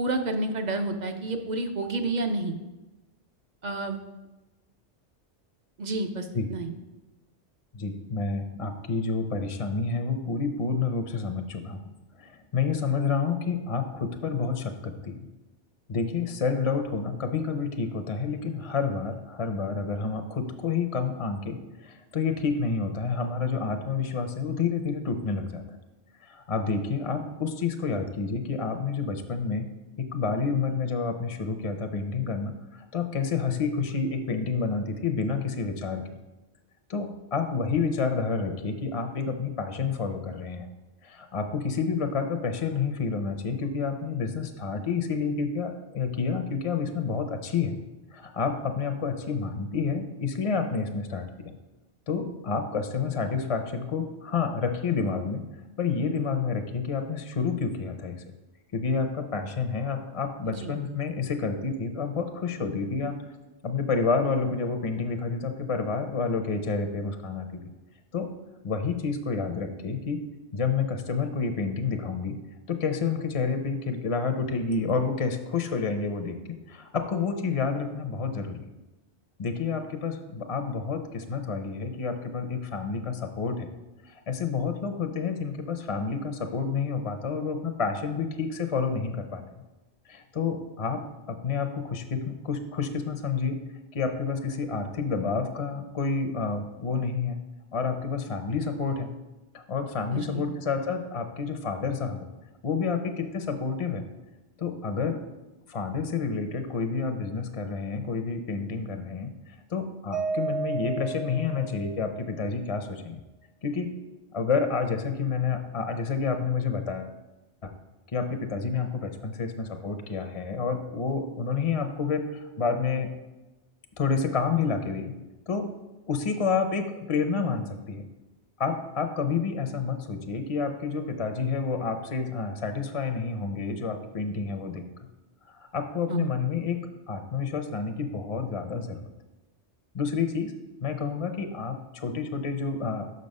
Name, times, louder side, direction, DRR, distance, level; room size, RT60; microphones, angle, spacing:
voice 1, 0.0-2.5 3.6-4.0 5.8-6.7 60.5-60.7 100.1-100.5 136.1-136.3, right 2 dB, 50° right, 6 dB, 0.6 m, -30 dB
voice 2, 7.7-11.8 12.2-15.2 15.9-25.6 26.2-29.7 30.0-36.0 36.9-40.7 41.0-47.8 48.1-51.5 52.1-55.4 55.8-58.2 58.7-63.2 63.6-67.6 68.1-68.3 68.6-70.2 70.5-72.4 72.7-76.4 76.7-78.7 79.4-83.7 84.1-89.4 90.1-93.6 93.9-97.4 97.7-99.1 99.5-102.3 102.6-104.0 104.6-105.2 105.7-113.2 113.6-113.9 114.3-117.1 117.6-117.7 118.1-123.1 124.0-125.1 125.5-125.7 126.1-128.1 128.6-134.8 135.5-136.8 137.1-139.1 139.9-140.5 140.8-143.1, left 5 dB, 45° left, 6 dB, 0.5 m, -29 dB
Mallet percussion, 110.1-112.4, right 5 dB, 70° right, 1.2 m, -33 dB
6.2 x 5.3 x 5.2 m, 1.1 s
omnidirectional pair, 1.2 m